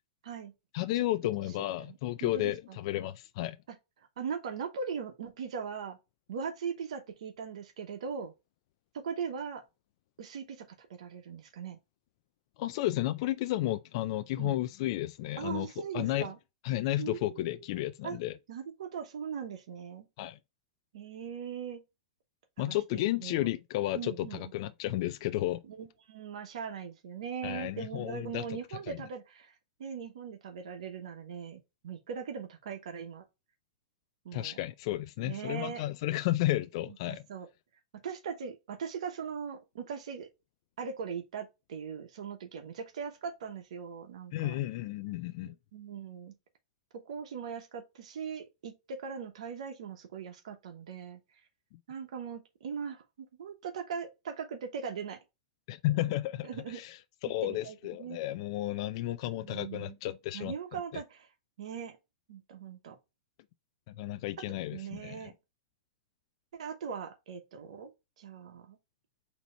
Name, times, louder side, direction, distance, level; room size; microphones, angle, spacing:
voice 1, 0.7-3.6 12.6-15.7 15.9-16.3 16.6-18.4 20.2-20.4 22.6-25.6 27.4-28.6 28.9-29.0 34.3-37.2 44.3-45.5 55.7-60.5 63.9-65.3, left 15 dB, 55° left, 0.4 m, -32 dB
voice 2, 1.9-2.8 3.7-3.8 4.2-6.0 6.3-8.3 8.9-9.6 10.2-11.8 14.4-14.6 15.4-16.3 17.0-17.5 18.0-18.2 18.5-20.1 20.9-21.8 22.6-23.5 23.9-24.4 25.7-29.5 29.8-33.2 34.2-34.6 35.2-35.8 36.9-37.5 38.0-40.3 40.8-44.5 45.7-46.3 46.9-51.2 51.9-53.0 53.4-55.2 55.9-56.1 56.4-56.8 57.4-58.2 59.4-59.9 60.3-61.3 61.6-61.9 62.3-63.0 64.7-65.3 66.5-67.9 68.2-68.8, right 6 dB, 75° right, 1.0 m, -40 dB
4.1 x 2.9 x 4.4 m
hypercardioid pair, 130°, 4 cm